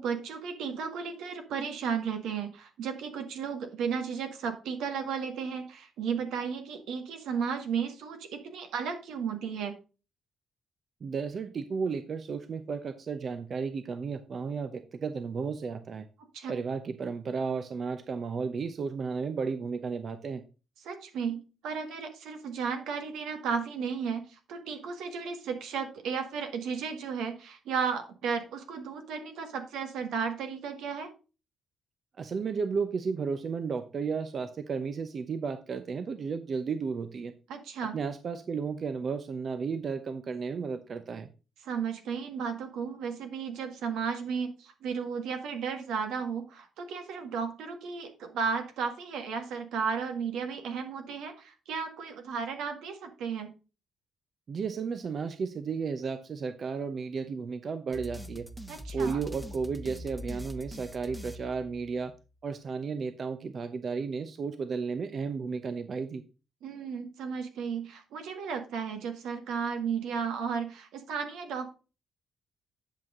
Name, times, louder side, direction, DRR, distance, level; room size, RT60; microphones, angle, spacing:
voice 1, 0.0-9.8 16.3-16.5 20.8-31.1 37.5-38.0 41.6-53.5 58.7-59.2 66.6-71.7, right 6 dB, 85° right, 6 dB, 1.9 m, -34 dB
voice 2, 11.0-16.1 16.5-20.4 32.2-37.3 37.9-41.3 54.5-58.4 58.9-62.1 62.4-66.2, right 5 dB, 50° right, 10 dB, 0.8 m, -33 dB
sound 1, 57.9-62.2, equal, ahead, 1.0 m, -42 dB
10.5 x 6.1 x 3.8 m, 0.32 s
cardioid pair, 90°, 0 cm